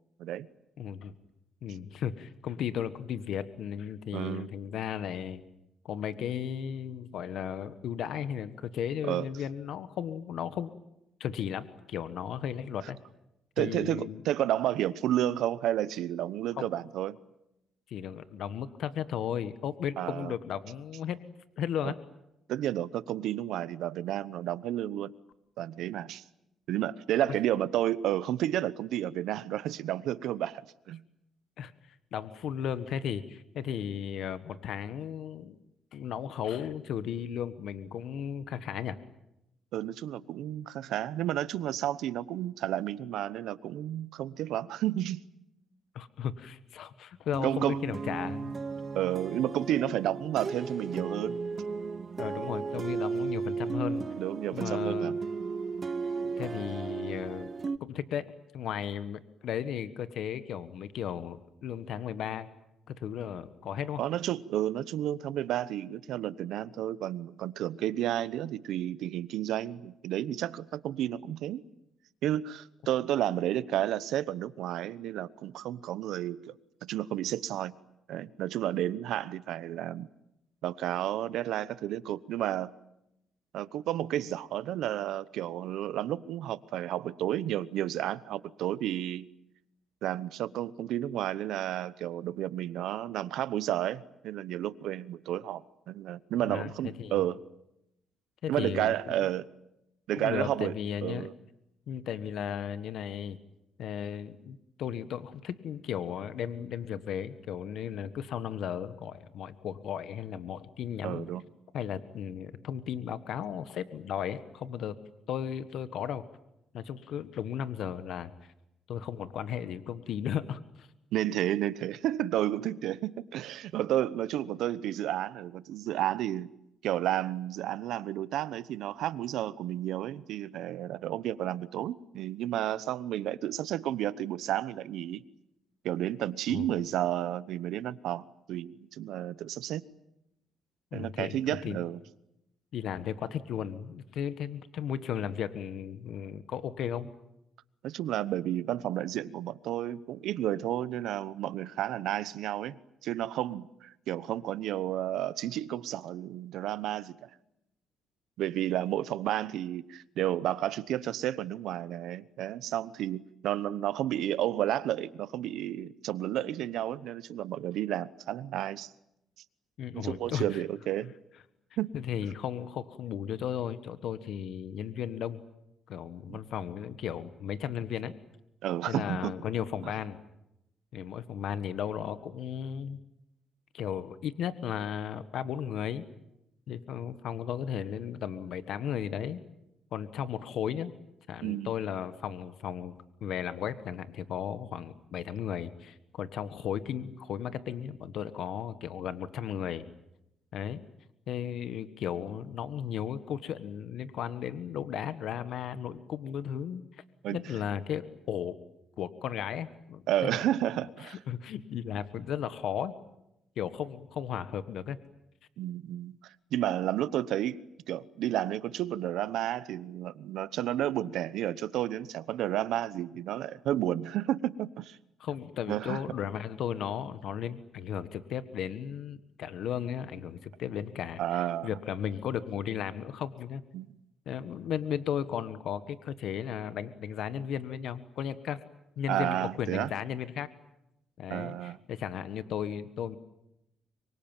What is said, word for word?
ở đấy. Ồ, mình công ty tôi là công ty Việt nên thì Ừ. thành ra này có mấy cái gọi là ưu đãi hay là cơ chế cho Ờ. nhân viên nó không nó không chuẩn chỉ lắm, kiểu nó hơi lách luật đấy. thế thế thế Thì có, thế có đóng bảo hiểm phun lương không hay là chỉ đóng lương cơ bản không, thôi? chỉ được đóng mức thấp nhất thôi. Ô, bên ông À, được đóng hết hết lương á? tất nhiên rồi, các công ty nước ngoài thì vào Việt Nam nó đóng hết lương luôn, toàn thế mà. Thế mà đấy là cái điều mà tôi ở không thích nhất ở công ty ở Việt Nam, đó là chỉ đóng lương cơ bản. Đóng full lương thế thì thế thì ờ, một tháng nó cũng khấu trừ đi lương của mình cũng khá khá nhỉ. Ừ, nói chung là cũng khá khá, nhưng mà nói chung là sau thì nó cũng trả lại mình thôi mà, nên là cũng không tiếc lắm. Sao không công không biết khi nào công trả? ờ, nhưng mà công ty nó phải đóng vào thêm cho mình nhiều hơn. Ờ, đúng rồi, công ty đóng nhiều phần trăm hơn. Đúng, nhiều phần trăm hơn Mà à. thế thì ờ, cũng thích đấy. Ngoài đấy thì cơ chế kiểu mấy kiểu lương tháng mười ba các thứ là có hết đúng Có, không? nói chung ừ, nói chung lương tháng mười ba thì cứ theo luật Việt Nam thôi, còn còn thưởng ca pê i nữa thì tùy tình hình kinh doanh, thì đấy thì chắc các công ty nó cũng thế. Như tôi tôi làm ở đấy được cái là sếp ở nước ngoài ấy, nên là cũng không có người kiểu, nói chung là không bị sếp soi. Đấy, nói chung là đến hạn thì phải làm báo cáo deadline các thứ liên cục, nhưng mà ờ, cũng có một cái dở, đó là kiểu lắm lúc cũng học phải học buổi tối, nhiều nhiều dự án học buổi tối vì làm cho công công ty nước ngoài, nên là kiểu đồng nghiệp mình nó nằm khác múi giờ ấy, nên là nhiều lúc về buổi tối họp, nên là nhưng mà nó cũng À thế không ờ thì thế nhưng mà được thì cái là ờ được cái cũng là nó được, học tại buổi vì ờ như Ừ, tại vì là như này, ờ, tôi thì tôi cũng không thích kiểu đem đem việc về, kiểu nên là cứ sau năm giờ gọi mọi cuộc gọi hay là mọi tin nhắn ờ đúng không? hay là ừ, thông tin báo cáo sếp đòi ấy, không bao giờ tôi tôi có đâu. Nói chung cứ đúng năm giờ là tôi không còn quan hệ gì với công ty nữa. Nên thế, nên thế. Tôi cũng thích thế. Còn tôi nói chung là của tôi thì tùy dự án, ở còn dự án thì kiểu làm dự án làm với đối tác đấy thì nó khác múi giờ của mình nhiều ấy, thì phải là phải ôm việc và làm buổi tối, thì, nhưng mà xong mình lại tự sắp xếp công việc thì buổi sáng mình lại nghỉ, kiểu đến tầm Ừ. chín mười giờ thì mới đến văn phòng, tùy, chung là tự sắp xếp. Ừ, Đấy là cái thích thì nhất. thì Ừ. đi làm thế quá thích luôn. Thế, thế, thế môi trường làm việc ừ, có ok không? Nói chung là bởi vì văn phòng đại diện của bọn tôi cũng ít người thôi, nên là mọi người khá là nice với nhau ấy, chứ nó không kiểu không có nhiều ờ, chính trị công sở drama gì cả. Bởi vì là mỗi phòng ban thì đều báo cáo trực tiếp cho sếp ở nước ngoài này đấy, xong thì nó nó, nó không bị overlap lợi ích, nó không bị chồng lấn lợi ích lên nhau ấy, nên nói chung là mọi người đi làm khá là nice. Ừ, Nói chung ôi, môi trường thì ok. thế thì không không không bù cho chỗ tôi. Chỗ tôi thì nhân viên đông, kiểu văn phòng kiểu mấy trăm nhân viên ấy, Ừ. thế là có nhiều phòng ban. Thì mỗi phòng ban thì đâu đó cũng kiểu ít nhất là ba bốn người, thì phòng, phòng của tôi có thể lên tầm bảy tám người gì đấy. Còn trong một khối nhá, Ừ. chẳng tôi là phòng phòng về làm web chẳng hạn thì có khoảng bảy tám người. Còn trong khối kinh khối marketing ấy, bọn tôi lại có kiểu gần một trăm người đấy. Thế kiểu nó cũng nhiều cái câu chuyện liên quan đến đấu đá drama nội cung cái thứ, nhất là cái ổ của con gái ấy. Ờ. Thế đi làm cũng rất là khó, kiểu không không hòa hợp được ấy. Ừ, ừ. Nhưng mà lắm lúc tôi thấy kiểu đi làm nên có chút một drama thì nó, nó cho nó đỡ buồn tẻ, như ở chỗ tôi thì nó chẳng có drama gì thì nó lại hơi buồn. Không, tại vì chỗ drama của tôi nó nó lên ảnh hưởng trực tiếp đến cả lương ấy, ảnh hưởng trực tiếp đến cả việc À. là mình có được ngồi đi làm nữa không nhé. Thế bên bên tôi còn có cái cơ chế là đánh đánh giá nhân viên với nhau, có những các nhân viên có À quyền thế đánh á. giá nhân viên khác đấy. À. Thế chẳng hạn như tôi tôi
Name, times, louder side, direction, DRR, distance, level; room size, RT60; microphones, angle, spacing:
voice 1, 0.8-1.1 1.6-5.4 5.8-10.7 11.2-13.0 13.6-14.2 16.6-16.7 17.9-21.2 21.6-21.9 31.6-35.6 35.9-39.0 45.9-48.5 52.2-54.0 54.5-55.1 56.2-57.5 57.8-58.3 58.5-62.5 62.9-64.0 96.4-96.7 97.0-97.2 98.4-99.3 100.2-101.3 101.9-103.4 103.8-111.3 111.7-115.0 115.3-116.2 116.7-118.3 118.9-120.9 136.5-136.7 140.9-141.8 142.7-147.1 169.8-170.6 171.9-175.4 175.9-178.1 178.9-180.2 180.9-183.0 183.7-186.0 186.7-189.4 189.9-190.9 191.3-193.0 193.2-199.9 200.5-200.8 201.3-206.8 207.3-208.6 209.0-210.4 211.0-212.9 213.6-215.0 225.2-233.6 234.3-238.6 239.0-240.5 241.2-243.2, left 9 dB, 75° left, 13 dB, 1.4 m, -35 dB
voice 2, 4.1-4.5 9.0-9.3 13.6-17.2 20.0-20.3 21.8-21.9 22.5-25.1 25.6-26.2 26.7-30.6 30.9-31.0 39.7-45.2 47.4-47.8 48.9-51.4 54.2-55.2 64.0-71.6 72.2-76.5 76.8-77.7 78.1-80.1 80.6-82.7 83.5-89.3 90.0-97.4 98.5-99.5 100.1-100.7 101.0-101.3 111.0-111.4 121.1-126.5 126.8-135.2 135.8-139.8 140.9-142.0 147.8-152.8 153.0-157.2 158.4-168.9 169.9-171.1 171.8-171.9 178.6-179.3 191.4-191.7 207.2-207.4 210.1-211.2 215.6-217.6 217.9-225.0 225.7-226.0 231.2-231.7 233.7-233.9 239.1-239.9 241.3-241.8, right 12 dB, 85° right, 17 dB, 1.0 m, -31 dB
sound 1, 47.3-57.8, right 4 dB, 40° right, 1.0 m, -34 dB
25.0 x 24.0 x 9.1 m, 0.86 s
cardioid pair, 90°, 0 cm